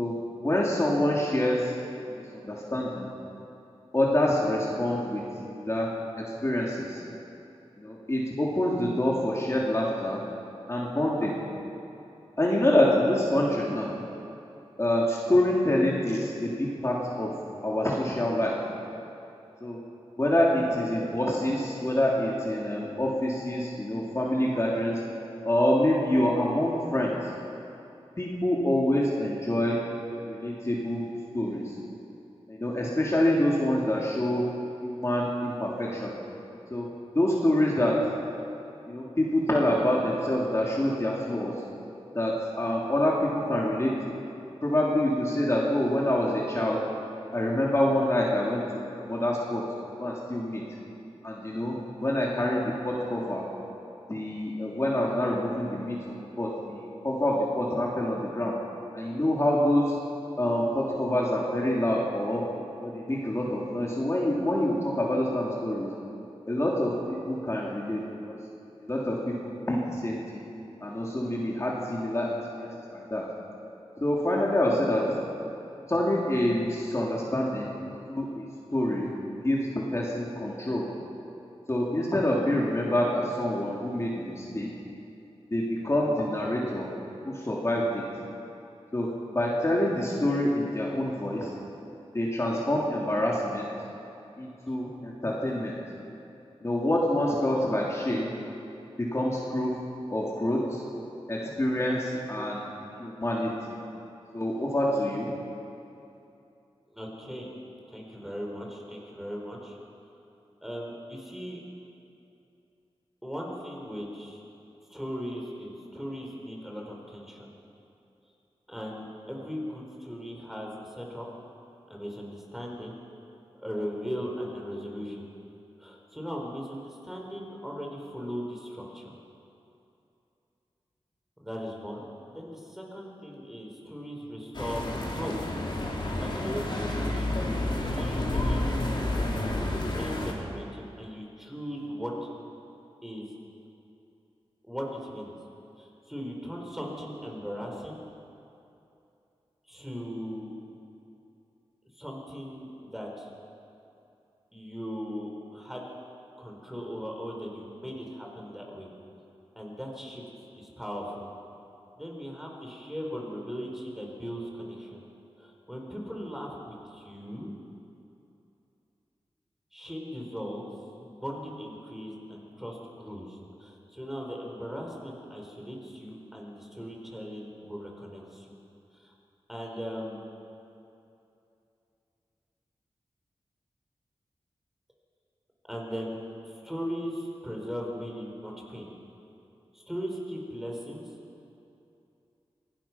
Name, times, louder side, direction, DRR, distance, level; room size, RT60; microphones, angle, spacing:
voice 1, 0.0-1.7 2.1-3.1 3.9-7.0 7.8-10.2 10.7-11.4 12.4-14.0 14.8-17.3 17.6-18.5 19.6-19.8 20.2-25.0 25.4-27.3 28.2-29.8 30.2-31.0 31.3-31.8 32.5-34.4 34.8-36.1 36.7-36.9 37.1-38.0 38.9-41.5 42.1-44.2 44.6-46.8 47.3-49.6 50.0-50.6 51.2-51.8 52.0-53.4 54.1-58.6 58.9-59.9 60.4-62.4 62.7-65.9 66.5-68.4 68.8-70.5 70.8-73.2 74.0-75.1 75.9-78.5 78.7-79.1 79.4-80.8 81.7-84.7 85.5-86.9 87.2-88.0 88.9-91.5 92.1-93.7 94.4-95.8 96.6-98.3 99.0-99.7 100.1-100.8 101.3-102.6 103.0-103.8 104.3-105.3, left 1 dB, 25° left, -4 dB, 3.3 m, -26 dB
voice 2, 106.9-107.5 107.9-109.8 110.6-111.6 113.2-114.4 114.9-117.5 118.7-121.3 121.9-123.0 123.5-125.3 125.8-129.2 131.4-135.4 136.2-139.0 139.3-142.3 143.0-143.3 144.6-145.3 145.8-148.0 149.7-150.5 152.0-153.3 154.5-155.8 156.4-158.9 159.6-160.2 160.5-161.2 162.0-165.0 165.4-167.5 169.7-170.7 171.0-178.5 178.9-179.1 179.5-180.2 185.7-186.1 186.4-188.9 189.7-191.0, equal, 5° right, -1 dB, 4.3 m, -38 dB
sound 1, 134.5-140.3, left 1 dB, 50° left, 3.6 m, -30 dB
27.0 x 18.5 x 5.9 m, 2.8 s
wide cardioid pair, 95°, 11 cm